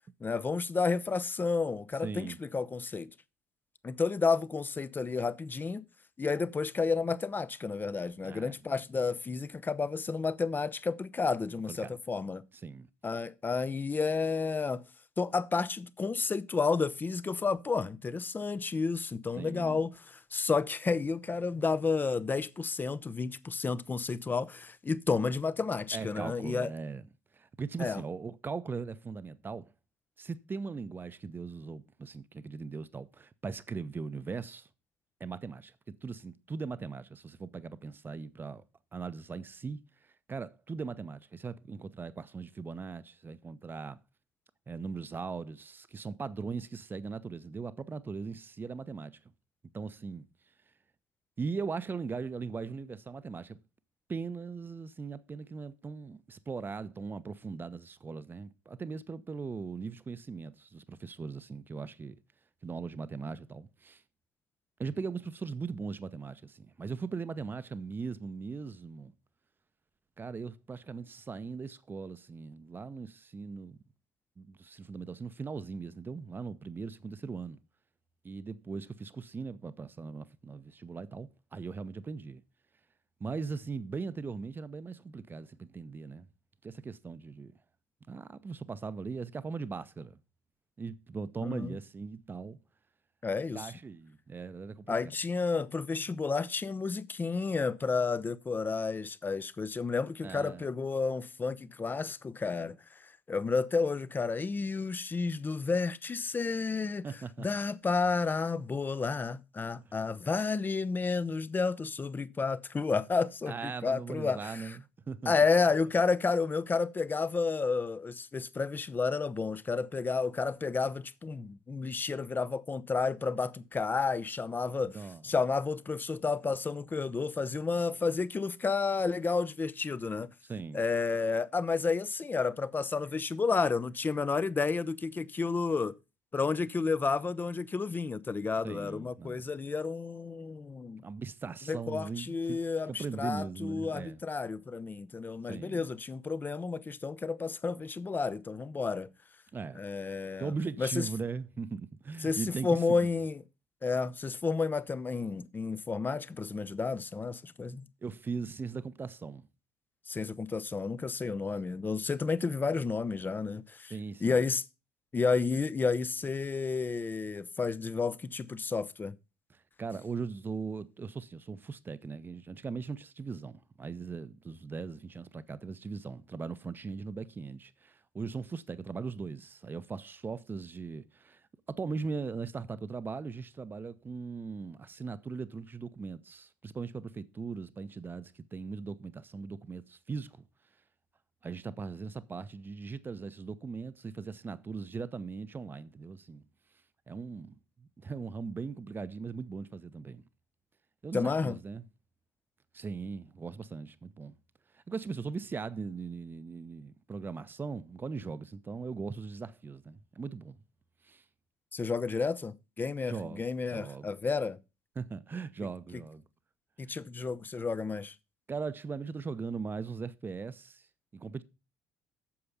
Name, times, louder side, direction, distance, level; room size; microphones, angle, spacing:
voice 1, 0.2-3.1 3.8-5.8 6.2-12.4 13.0-14.8 15.2-19.9 20.3-26.7 27.8-28.0 91.4-91.7 93.2-93.7 94.9-102.7 103.3-107.0 107.4-114.8 115.3-124.9 125.2-130.3 130.7-135.9 136.3-141.0 141.7-149.1 149.8-150.5 150.8-151.0 152.2-153.4 153.8-157.8 160.1-163.9 164.2-164.6 165.1-169.1 201.1-201.6 211.7-214.6 216.8-218.1, left 4 dB, 25° left, 0.8 m, -31 dB
voice 2, 2.0-2.4 8.2-8.6 11.7-12.0 12.5-12.9 19.4-19.8 25.9-27.1 27.3-29.7 30.2-34.7 35.2-38.6 38.9-44.0 44.7-49.1 49.7-50.3 51.4-53.6 54.1-62.2 62.6-64.0 64.8-69.1 70.2-73.8 74.4-77.6 78.2-82.4 83.2-86.3 86.6-87.5 88.1-90.2 90.8-92.6 93.5-95.0 100.2-100.7 107.0-107.5 109.9-110.0 113.5-115.3 124.8-125.2 130.4-130.8 138.6-139.5 141.0-142.6 142.9-144.2 145.4-145.8 149.5-149.8 150.4-153.1 158.0-159.5 163.9-164.5 169.5-190.4 191.4-196.4 197.1-200.2 201.0-201.8 202.7-204.4 204.7-210.6 211.0-211.2 213.1-213.4 213.7-214.1 215.0-216.2 218.5-220.9 221.1-221.4, right 5 dB, 30° right, 0.9 m, -39 dB
8.7 x 6.9 x 5.6 m
hypercardioid pair, 55°, 7 cm